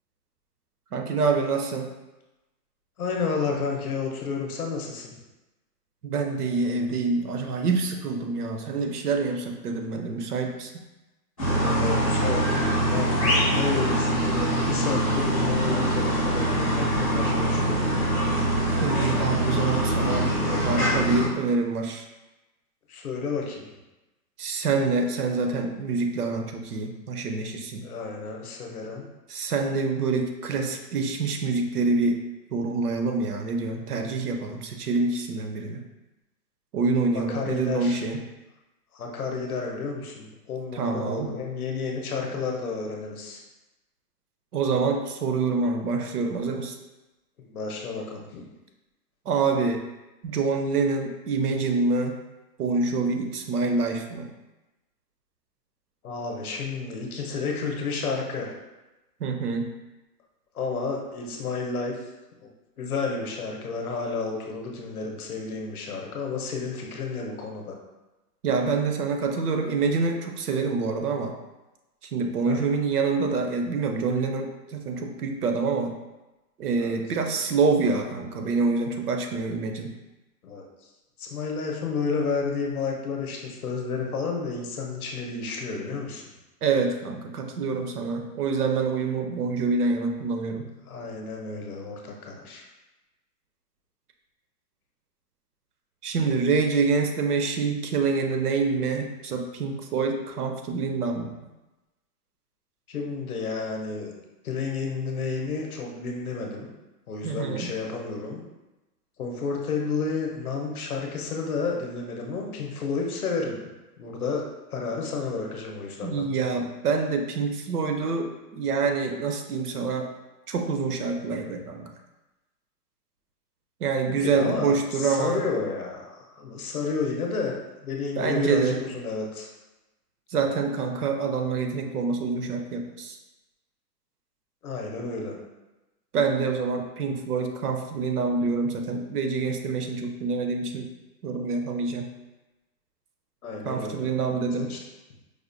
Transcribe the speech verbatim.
Kanki ne yapıyorsun? Nasılsın? Aynı Allah kanka ya, oturuyorum. Sen nasılsın? Ben de iyi evdeyim. Acayip sıkıldım ya. Seninle bir şeyler yapsak dedim ben de. Müsait misin? Valla müsaitim. Ne yapayım? Ne öğrenirsin ki böyle? Bir saattir uyumadan telefonla oynarken karşıma çıkıyor. İyi abi o zaman sana harika bir önerim var. Söyle bakayım. Senle, sen zaten müzikle aran çok iyi. Haşır neşirsin. Aynen severim. Sen de böyle klasikleşmiş müzikleri bir yorumlayalım ya. Ne diyorsun? Tercih yapalım. Seçelim ikisinden birini. Oyun oynayalım. Akar Ne dedin gider. o işe? Akar gider biliyor musun? On numara olur. Tamam. Hem yeni yeni şarkılar da öğreniriz. O zaman soruyorum abi. Başlıyorum. Hazır mısın? Başla bakalım. Abi John Lennon Imagine mı? Bon Jovi It's My Life mı? Abi şimdi ikisi de kült bir şarkı. Hı hı. Ama It's My Life güzel bir şarkı. Ben hala oturur dinlerim. Sevdiğim bir şarkı. Ama senin fikrin ne bu konuda? Ya ben de sana katılıyorum. Imagine'ı çok severim bu arada ama şimdi Bon Evet. Jovi'nin yanında da ya bilmiyorum John Lennon zaten çok büyük bir adam ama e, Evet. biraz slow ya kanka. Beni o yüzden çok açmıyor Imagine. Evet. It's My Life'ın böyle verdiği vibe'lar, işte sözleri falan da insanın içine bir işliyor biliyor musun? Evet kanka katılıyorum sana. O yüzden ben oyumu Bon Jovi'den yana kullanıyorum. Aynen öyle, ortak karar. Şimdi Rage Against the Machine Killing in the Name mi? Yoksa Pink Floyd Comfortably Numb. Şimdi yani Killing in the Name'i çok dinlemedim. O Hı yüzden bir hı. şey yapamıyorum. Comfortably Numb şarkısını da dinlemedim ama Pink Floyd severim. Burada kararı sana bırakacağım o yüzden ben. Ya ben de Pink Floyd'u yani nasıl diyeyim sana çok uzun şarkılar kanka. Yani güzeldir, Ya hoştur ama sarıyor ya. Sarıyor yine de, dediğin gibi bence birazcık de uzun, evet. zaten kanka adamlar yetenekli olmasa uzun şarkı yapmaz. Aynen öyle. Ben de o zaman Pink Floyd Comfortably Numb diyorum zaten. Rage Against the Machine'i çok dinlemediğim için yorum da yapamayacağım. Aynen öyle. Comfortably Numb dedim. Seç.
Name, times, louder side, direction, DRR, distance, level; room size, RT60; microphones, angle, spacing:
voice 1, 0.9-1.9 6.0-10.7 18.8-20.3 20.6-22.0 24.4-27.8 29.3-32.2 32.5-35.8 36.7-38.2 40.7-41.3 44.5-46.8 49.3-49.8 50.2-52.1 52.6-54.3 59.2-59.7 68.4-71.3 72.1-75.9 76.6-79.9 86.6-90.7 96.0-101.3 107.2-107.7 116.0-120.1 120.5-121.9 123.8-125.4 128.2-128.8 130.3-133.2 136.1-140.9 141.2-142.1 143.6-144.7, right 4 dB, 65° right, 4 dB, 0.5 m, -26 dB
voice 2, 3.0-5.1 11.6-18.1 22.9-23.6 27.8-29.1 37.1-38.1 38.9-43.4 47.4-48.5 56.0-58.6 60.5-62.0 62.4-62.5 62.8-67.8 72.5-72.6 76.8-77.0 80.4-80.6 81.2-86.2 90.8-92.7 102.9-104.1 104.4-106.7 107.1-108.4 109.2-113.6 114.0-116.3 124.1-127.6 127.8-129.5 134.6-135.3 143.4-144.0 144.6-144.8, left 4 dB, 60° left, 1 dB, 0.7 m, -31 dB
sound 1, 11.4-21.3, right 1 dB, 20° left, 0.6 m, -24 dB
4.8 x 2.2 x 2.5 m, 1.0 s
hypercardioid pair, 180°, 50 cm